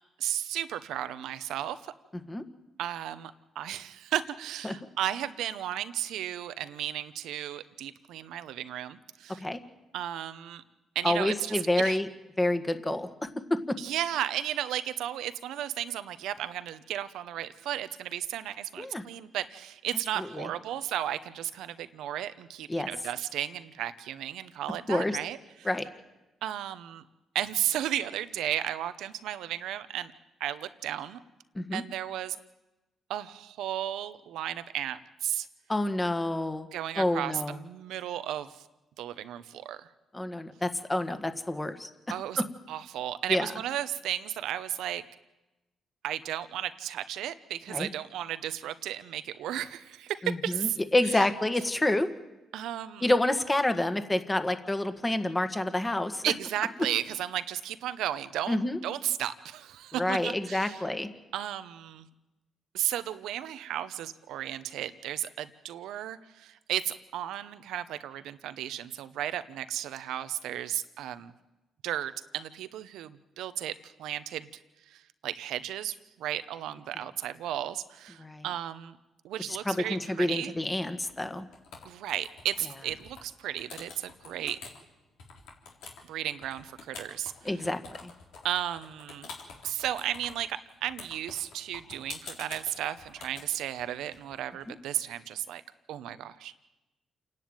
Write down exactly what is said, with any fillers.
Super proud of myself. Mhm. Um, I I have been wanting to and meaning to deep clean my living room. Okay. Um, and, you know, it's Always a just very, very good goal. Yeah, and, you know, like, it's alwa it's one of those things I'm like, "Yep, I'm gonna get off on the right foot. It's gonna be so nice when it's Yeah, clean," but it's not absolutely. horrible, so I can just kind of ignore it and keep, you know, Yes, dusting and vacuuming and call of it done, course. right? Right. Um, and so the other day, I walked into my living room and I looked down, Mhm. and there was a whole line of ants Oh, no. going Oh, across the no. middle of the living room floor. Oh, no, no. That's oh, no, that's the worst. Oh, it was awful, and it was Yeah. one of those things that I was like, "I don't wanna touch it because I Right? don't wanna disrupt it and make it Mhm. worse." E exactly, it's true. You Um don't wanna scatter them if they've got, like, their little plan to march out of the house. Exactly, 'cause I'm like, "Just keep on going. Don't Mhm. don't stop." Right, exactly. Um, so the way my house is oriented, there's a door it's on kind of like a ribbon foundation, so right up next to the house, there's, um, dirt, and the people who built it planted, like, hedges right along the Okay. outside walls, Right. um, Which which is looks probably very contributing to pretty. the ants, though. Right. It's Yeah. it looks pretty, but it's a great breeding ground for critters. Exactly. Um, so, I mean, like, I I'm used to doing preventive stuff and trying to stay ahead of it and whatever, Mhm. but this time just like, "Oh my gosh."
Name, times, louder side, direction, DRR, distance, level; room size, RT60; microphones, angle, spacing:
voice 1, 0.2-1.8 2.8-9.4 9.9-10.6 10.9-12.0 13.8-25.7 26.4-27.0 27.3-30.1 30.4-31.2 31.7-32.4 33.1-35.5 36.7-38.7 39.0-39.9 42.1-45.0 46.0-50.8 51.0-51.2 52.5-53.1 56.2-58.6 58.8-60.8 61.3-62.1 62.7-71.3 71.8-74.6 74.9-79.0 79.2-80.5 81.8-84.6 86.1-87.6 88.4-89.3 89.6-95.6 95.9-96.6, right 11 dB, 85° right, 13 dB, 1.0 m, -34 dB
voice 2, 11.0-12.1 12.4-13.8 18.8-19.0 20.2-20.5 22.7-22.9 24.9-25.2 25.7-25.9 31.6-31.8 35.7-36.7 37.0-37.6 40.1-41.9 43.3-43.5 47.7-47.9 50.2-52.1 53.0-56.2 58.5-58.8 59.9-61.1 78.2-78.5 79.5-81.5 87.4-88.1, left 1 dB, 15° left, 9 dB, 1.8 m, -28 dB
sound 1, 81.1-81.3 81.5-83.2 83.6-84.8 85.2-95.0, left 4 dB, 85° left, 3.7 m, -46 dB
28.5 x 10.5 x 9.1 m, 1.0 s
cardioid pair, 90°, 0 cm